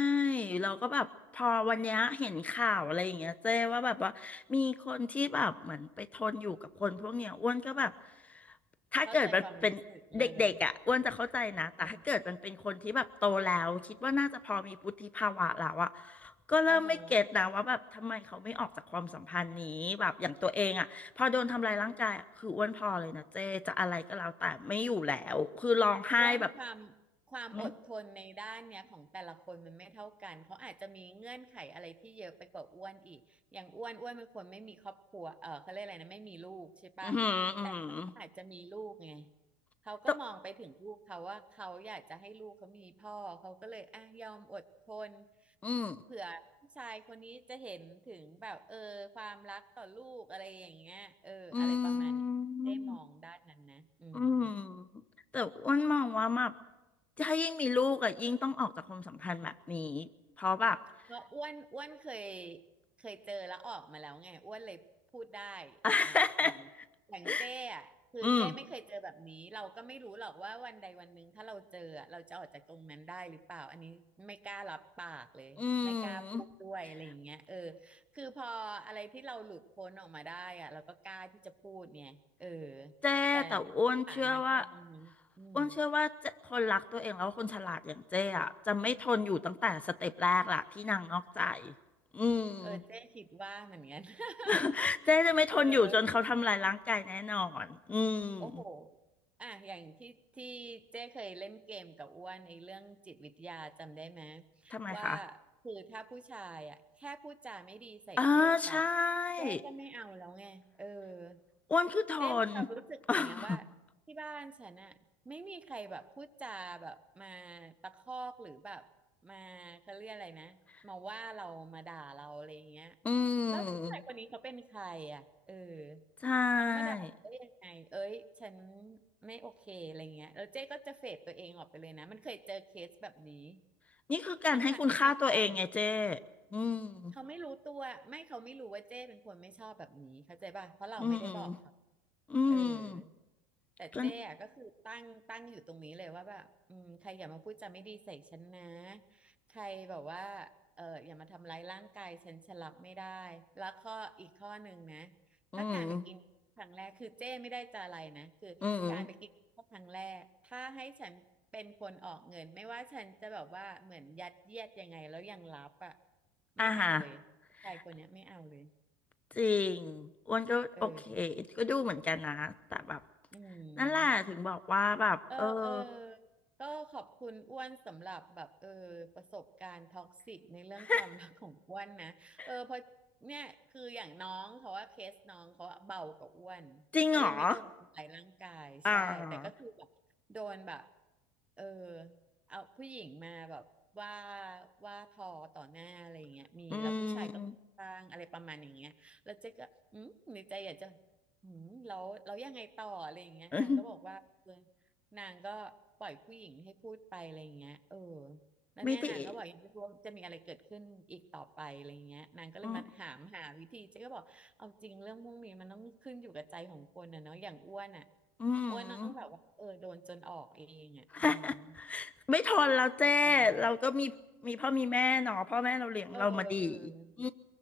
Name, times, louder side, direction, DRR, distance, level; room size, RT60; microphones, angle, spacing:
voice 1, 0.0-7.9 8.3-8.5 8.9-9.8 10.1-26.5 27.5-27.6 37.0-38.1 40.1-40.2 45.6-46.0 51.5-53.0 54.1-54.9 55.3-56.5 57.2-60.1 60.4-60.8 65.8-66.5 67.3-67.5 68.2-68.5 75.6-76.4 83.0-84.7 85.5-91.7 92.1-92.8 94.5-98.6 104.7-105.2 108.2-109.6 111.7-112.7 113.1-113.6 123.0-123.9 126.2-127.1 134.1-136.2 136.5-137.1 141.0-141.6 142.3-143.0 143.9-144.1 155.5-156.0 158.6-159.1 166.6-167.0 167.6-167.7 169.3-173.0 173.8-175.8 180.9-181.1 182.4-182.5 186.9-187.6 188.8-189.4 196.7-197.5 203.5-203.8 208.8-209.3 212.6-212.8 218.4-219.1 221.1-224.1 224.4-226.8 227.2-227.3, left 4 dB, 15° left, 14 dB, 0.9 m, -31 dB
voice 2, 9.0-10.6 11.8-12.0 16.7-17.2 26.2-26.9 27.3-37.2 37.6-37.7 38.1-39.3 39.8-45.5 46.1-46.4 46.7-52.2 52.6-54.5 61.1-62.6 63.0-64.8 65.1-66.7 67.1-82.9 83.3-83.8 84.1-85.8 92.6-94.6 95.0-95.1 95.5-96.0 98.4-98.9 99.4-105.4 105.6-108.8 109.4-111.4 112.2-113.7 114.1-115.0 115.2-118.9 119.2-123.0 123.5-126.0 126.6-133.6 134.5-135.6 137.1-141.5 142.5-143.1 143.8-150.5 150.8-155.1 155.6-156.2 156.6-159.3 159.7-161.3 161.5-166.0 166.6-167.2 167.6-168.7 170.8-171.2 173.3-174.1 175.3-176.2 176.6-182.9 183.2-186.9 187.1-187.6 187.9-189.9 190.3-190.9 191.6-192.2 192.5-193.6 193.9-197.3 197.8-201.0 201.4-204.2 204.5-204.6 205.1-205.7 206.0-208.4 208.8-218.0 218.7-221.7 223.0-223.7 226.1-227.1, right 3 dB, 10° right, 12 dB, 1.2 m, -46 dB
23.0 x 22.5 x 6.2 m, 1.0 s
supercardioid pair, 135°, 10 cm